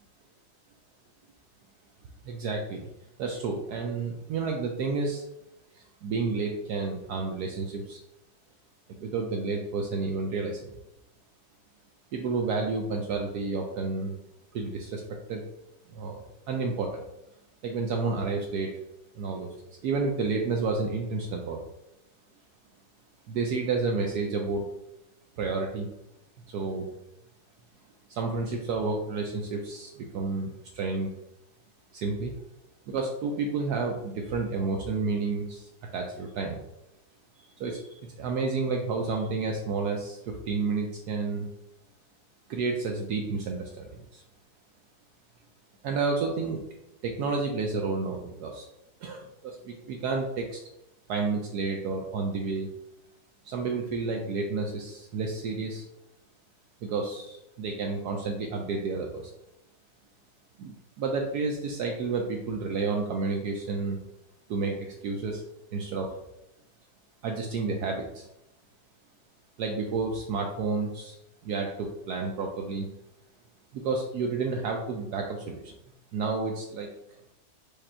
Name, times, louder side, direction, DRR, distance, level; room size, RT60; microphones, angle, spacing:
voice 1, 2.2-2.9 3.2-5.2 6.0-8.0 9.0-10.7 12.1-14.1 14.5-15.0 15.3-15.4 15.9-17.0 17.6-18.7 19.2-19.5 19.8-21.6 23.3-24.6 25.4-25.9 26.5-26.9 28.1-31.1 31.9-32.3 32.9-36.6 37.6-41.5 42.5-44.2 45.8-46.6 47.0-48.7 49.0-50.6 51.1-52.7 53.4-55.8 56.8-59.3 60.6-64.0 64.5-65.4 65.7-66.1 67.2-68.3 69.6-71.2 71.4-72.9 73.7-75.7 76.1-76.9, right 4 dB, 80° right, 2 dB, 0.9 m, -30 dB
5.0 x 2.4 x 4.3 m, 0.85 s
omnidirectional pair, 2.2 m